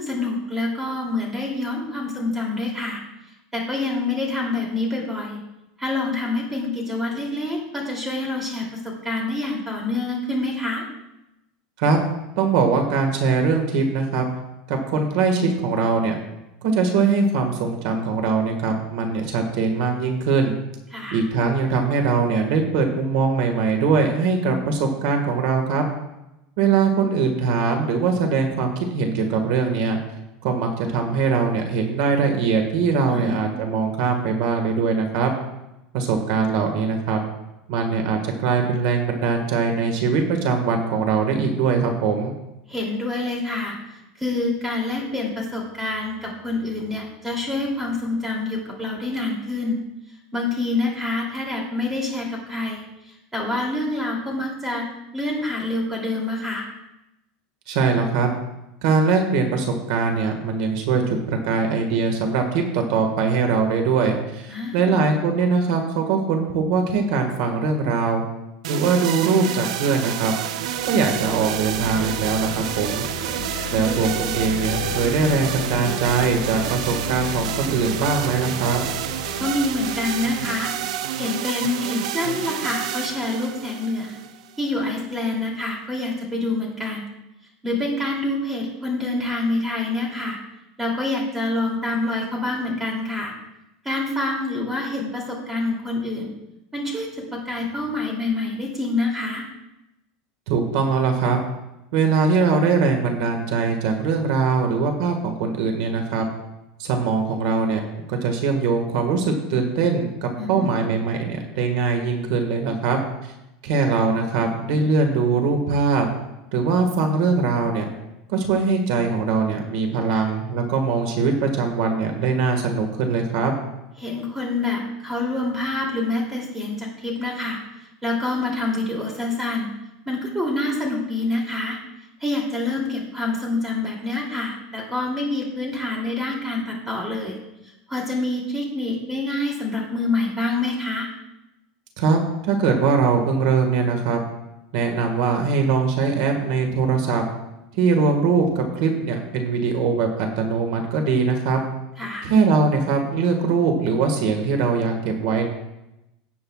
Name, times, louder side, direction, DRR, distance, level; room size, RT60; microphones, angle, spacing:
voice 1, 0.0-3.0 3.5-5.4 5.8-10.8 20.9-21.2 33.1-33.6 42.7-43.8 44.2-49.8 50.3-52.9 53.3-54.9 55.1-56.7 64.5-65.0 73.3-73.8 79.4-84.2 84.6-87.1 87.6-90.4 90.8-93.3 93.8-96.3 96.7-99.4 110.4-110.9 120.1-120.2 124.0-127.6 128.0-129.7 130.1-131.8 132.2-137.4 137.9-141.1 152.0-152.3, left 2 dB, 10° right, -1 dB, 2.9 m, -26 dB
voice 2, 12.4-14.3 14.7-16.2 16.6-20.5 21.1-25.8 26.6-30.0 30.4-35.3 35.9-37.2 37.7-42.3 57.7-58.3 58.8-68.2 68.7-70.3 70.9-73.0 73.7-78.8 100.5-101.4 101.9-106.3 106.8-107.8 108.1-113.3 113.6-116.1 116.5-117.9 118.3-123.5 142.0-144.2 144.7-147.2 147.7-151.6 152.2-155.5, right 4 dB, 70° right, 4 dB, 1.7 m, -21 dB
sound 1, 68.6-84.7, right 11 dB, 90° right, 0.6 m, -29 dB
sound 2, 70.6-80.8, left 5 dB, 65° left, 1.8 m, -34 dB
17.5 x 7.8 x 2.4 m, 0.91 s
supercardioid pair, 150°, 3 cm